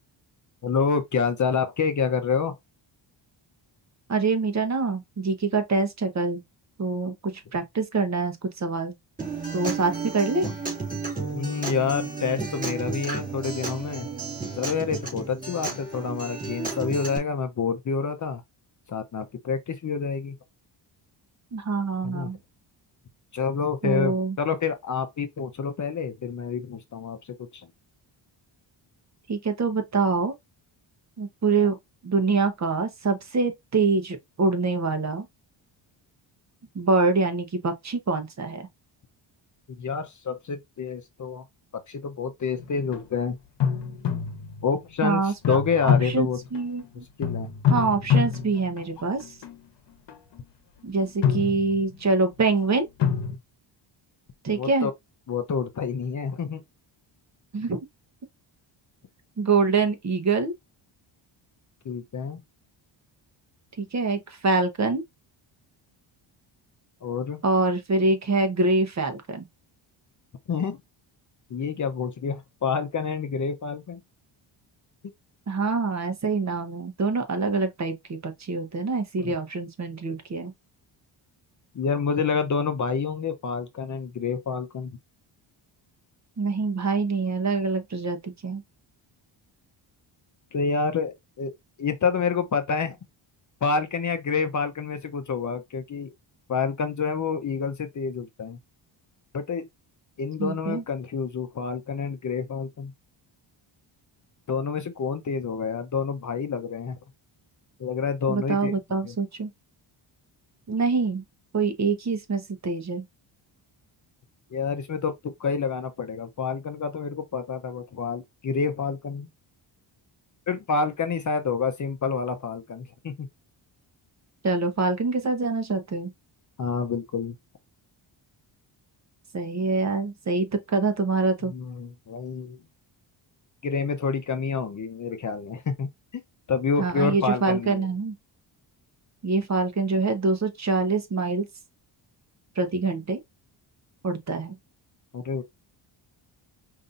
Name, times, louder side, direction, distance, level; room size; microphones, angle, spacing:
voice 1, 0.6-2.5 11.3-14.1 14.5-18.4 18.9-20.3 22.0-22.3 23.3-27.2 27.5-27.7 39.8-41.4 41.7-43.4 44.6-45.2 45.5-46.4 47.2-47.5 54.6-54.9 55.3-56.6 61.8-62.4 67.0-67.4 70.5-70.8 71.5-74.0 79.2-79.3 81.7-84.9 90.5-91.5 91.8-93.0 93.6-96.1 96.5-98.6 99.3-99.7 100.2-102.9 104.5-107.0 107.8-108.7 109.0-109.1 114.5-119.3 120.5-123.3 126.6-127.3 131.5-132.6 133.6-136.2 136.5-137.9 145.1-145.4, left 5 dB, 40° left, 0.7 m, -28 dB
voice 2, 4.1-6.4 6.8-8.9 9.5-10.5 21.5-22.4 23.8-24.4 29.3-30.3 31.2-31.8 32.0-35.3 36.7-38.7 45.0-47.0 47.7-49.4 50.8-52.9 54.4-54.9 57.5-57.8 59.4-60.5 63.8-65.0 67.4-69.4 75.5-80.5 86.4-88.6 100.4-100.8 108.3-109.5 110.7-111.2 111.5-113.0 124.4-126.1 129.3-131.5 136.8-138.2 139.2-141.5 142.6-143.2 144.0-144.6, right 3 dB, 35° right, 0.9 m, -25 dB
Acoustic guitar, 9.2-17.2, right 4 dB, 15° right, 2.3 m, -33 dB
sound 1, 42.6-43.0 43.6-44.8 45.4-46.8 47.2-49.5 50.1-50.4 51.0-52.2 53.0-53.4, left 7 dB, 55° left, 1.0 m, -26 dB
5.2 x 2.8 x 2.5 m
cardioid pair, 110°, 49 cm